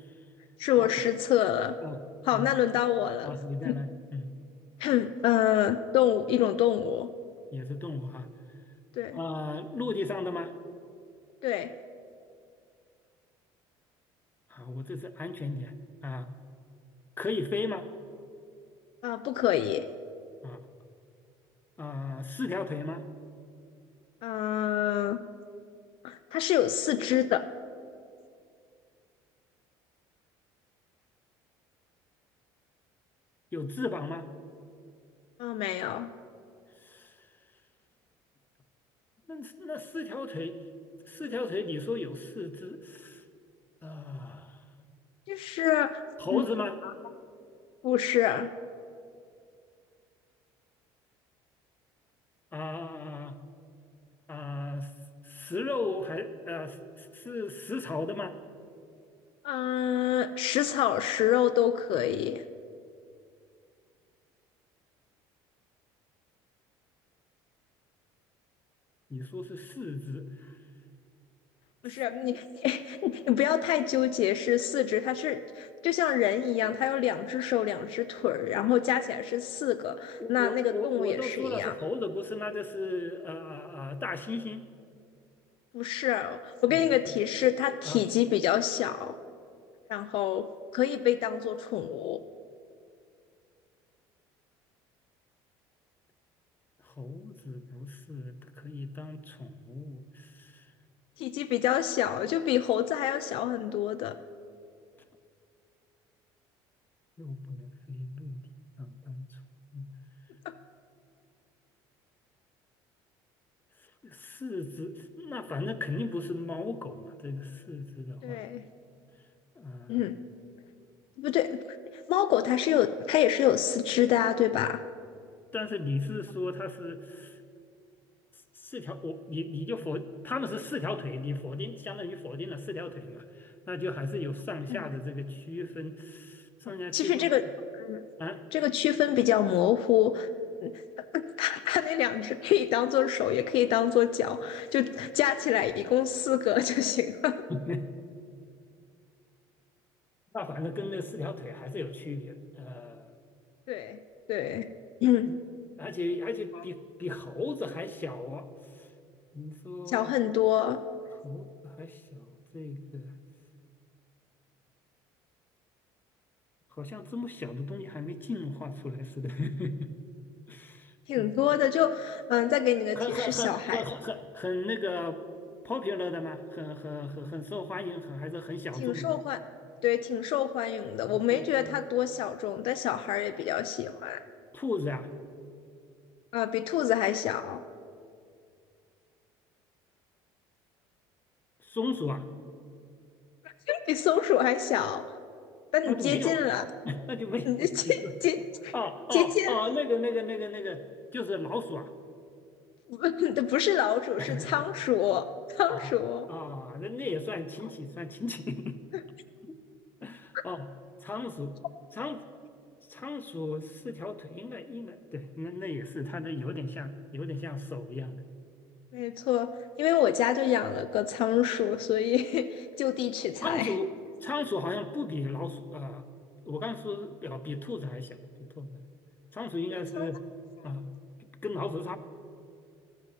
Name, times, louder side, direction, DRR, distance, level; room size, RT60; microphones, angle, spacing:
voice 1, 0.6-1.8 2.2-3.4 3.6-3.8 4.8-7.1 9.0-9.2 11.4-11.7 19.0-19.9 24.2-25.2 26.0-27.4 35.4-36.1 45.3-46.0 46.3-46.4 46.8-46.9 47.8-48.5 59.4-62.4 71.8-81.7 85.7-89.2 89.9-92.2 101.2-104.2 110.5-110.6 118.2-118.7 119.9-120.2 121.2-121.6 122.1-124.8 134.7-134.8 136.7-137.4 137.8-138.1 138.5-140.3 140.6-147.4 153.7-154.0 154.3-154.7 155.0-155.3 159.9-160.8 171.1-173.8 178.8-179.4 179.8-184.2 186.3-187.6 193.7-195.2 195.7-196.6 197.5-198.4 198.6-198.7 199.1-199.6 202.9-206.3 208.9-209.0 218.9-219.5 219.8-223.7 230.0-230.1, left 12 dB, 60° left, 11 dB, 0.4 m, -27 dB
voice 2, 3.2-4.3 7.5-8.3 9.1-10.5 14.5-15.7 16.0-16.3 17.2-17.9 20.4-20.6 21.8-23.0 33.5-34.3 36.8-37.2 39.3-40.5 41.1-43.2 43.8-44.6 46.2-46.8 52.5-53.4 54.3-54.9 55.2-58.3 69.1-70.5 71.8-72.0 80.2-84.7 86.7-87.1 87.8-88.0 96.8-100.7 107.2-108.4 108.8-109.4 109.7-109.9 114.0-118.4 119.6-120.0 125.5-127.4 128.5-137.4 138.2-138.4 147.5-147.9 150.3-153.2 155.3-155.4 155.8-158.9 159.3-160.1 161.2-163.1 166.8-170.0 170.5-171.3 173.0-175.2 175.6-179.1 181.0-181.8 184.5-185.1 191.6-192.2 195.9-196.4 196.8-198.1 198.7-200.8 201.1-201.9 204.2-204.5 205.7-205.9 206.3-208.8 209.5-209.6 210.0-210.7 211.0-211.6 211.9-212.2 212.9-218.2 223.4-223.9 224.2-226.0 226.4-228.8 229.3-230.2 230.6-230.9 231.4-232.0, left 3 dB, 20° left, 9 dB, 0.7 m, -36 dB
12.5 x 8.1 x 5.5 m, 2.4 s
supercardioid pair, 105°, 10 cm